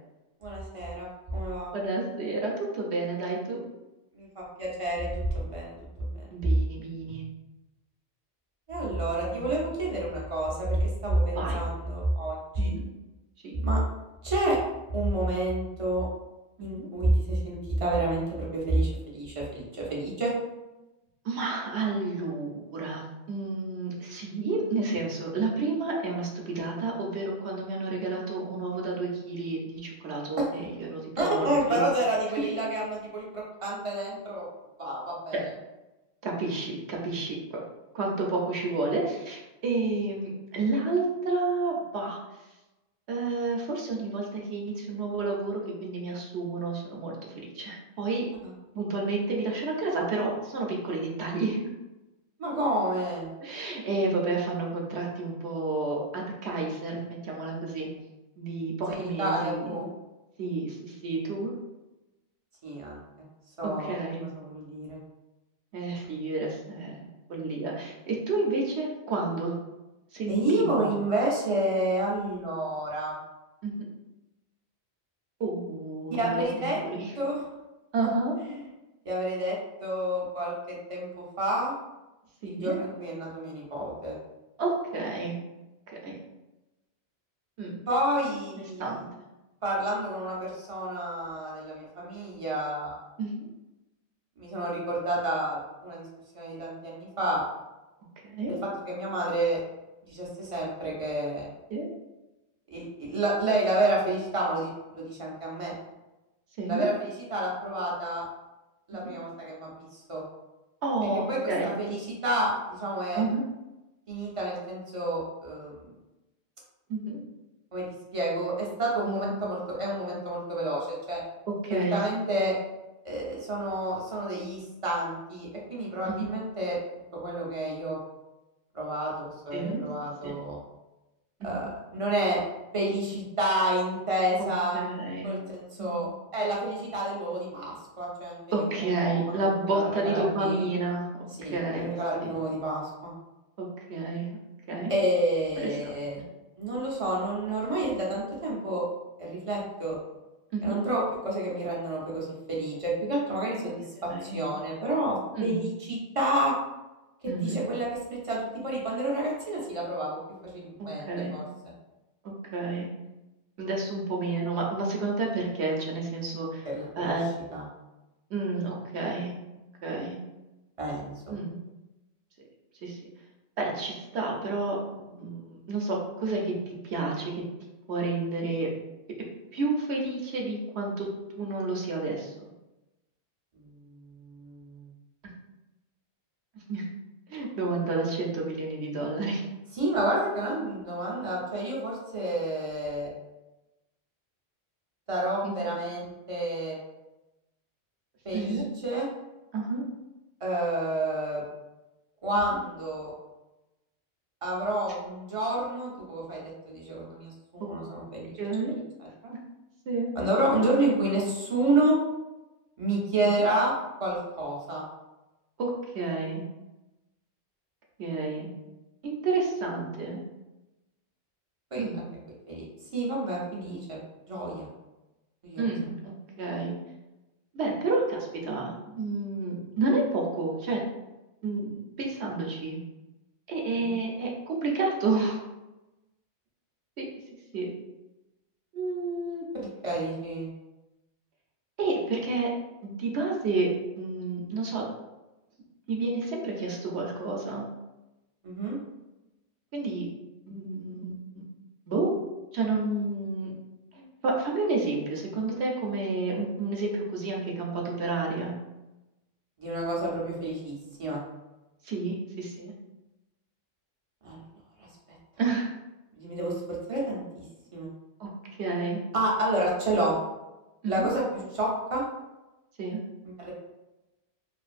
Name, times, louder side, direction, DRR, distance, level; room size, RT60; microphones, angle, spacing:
voice 1, 0.4-1.1 1.3-1.7 4.1-5.7 6.0-6.3 8.7-12.7 13.6-13.8 14.2-14.6 14.9-16.1 16.6-20.3 30.4-30.5 31.2-34.5 34.8-35.4 48.4-48.5 52.4-53.3 57.8-57.9 58.9-59.9 62.6-63.3 63.6-65.0 70.3-73.2 76.1-76.8 77.2-77.4 78.4-78.7 79.0-81.7 82.4-84.2 87.9-89.1 89.6-92.9 94.4-96.1 96.3-97.4 98.5-99.6 100.0-101.5 102.7-105.7 106.7-108.2 108.9-110.2 111.3-113.2 114.1-115.8 117.7-117.8 118.1-121.2 121.7-122.5 123.0-126.8 127.1-128.0 128.7-130.6 131.4-132.4 132.7-134.8 135.2-138.4 139.0-140.7 141.4-143.1 144.9-146.2 146.6-148.9 149.2-150.0 150.6-153.8 154.2-156.5 157.2-157.9 158.2-160.2 160.4-161.4 166.6-167.1 167.5-167.7 170.8-171.3 183.5-184.9 189.7-193.1 195.1-196.8 198.2-199.1 200.4-201.4 202.2-203.1 204.4-208.2 209.2-209.3 210.1-212.0 212.8-213.7 214.0-214.9 221.7-222.0 222.5-222.6 222.9-224.0 224.3-224.7 225.4-225.7 233.7-234.0 239.6-240.5 248.4-248.8 259.6-261.2 264.2-264.4 264.8-264.9 266.2-266.6 266.9-267.4 267.7-267.9 269.1-270.2 270.9-271.2 271.5-272.0 273.4-273.5, right 1 dB, 40° right, -4 dB, 0.5 m, -29 dB
voice 2, 1.7-3.6 6.3-7.2 11.3-11.6 12.6-12.8 13.4-13.6 16.6-16.9 21.2-31.8 36.2-37.6 37.9-42.2 43.1-48.2 48.7-51.7 53.4-57.9 58.4-59.8 60.4-61.5 63.6-64.2 65.7-69.5 70.1-70.9 73.6-73.9 75.4-77.1 77.9-78.4 82.4-82.8 84.6-85.4 85.9-86.2 87.6-87.8 88.8-89.1 93.2-93.5 98.2-98.6 101.7-101.9 106.6-106.9 108.9-109.2 110.8-111.7 113.1-113.4 116.9-117.2 119.0-119.3 121.6-122.0 126.1-126.3 129.5-129.8 130.2-130.3 131.4-131.5 134.4-134.5 134.7-135.4 135.8-136.0 138.5-141.1 141.5-141.9 142.2-142.4 143.6-144.4 144.7-144.9 145.6-145.8 150.5-150.8 154.1-154.4 155.4-155.7 157.3-157.6 160.8-161.4 162.2-162.9 163.6-166.7 167.0-167.2 168.3-169.3 169.8-170.2 171.3-171.6 172.8-173.0 173.6-177.4 177.9-178.7 179.5-181.1 181.4-182.5 186.7-186.9 187.3-189.4 195.4-195.5 198.3-198.7 199.5-199.8 202.5-202.6 208.4-208.7 209.9-210.1 213.2-213.5 215.6-216.4 218.0-218.5 219.0-220.2 221.8-222.0 225.6-226.1 226.4-226.7 227.5-230.8 231.4-232.8 233.5-235.4 237.0-237.1 237.5-237.7 238.7-239.5 241.8-242.5 242.8-243.7 243.9-244.8 245.9-247.7 249.7-250.1 250.5-251.4 251.9-252.1 252.5-253.5 253.9-258.5 261.8-262.7 265.4-265.7 268.2-268.3 268.6-269.0 270.8-271.1 272.8-273.0, right 3 dB, 70° right, -1 dB, 0.9 m, -30 dB
2.5 x 2.3 x 2.4 m, 1.0 s
omnidirectional pair, 1.2 m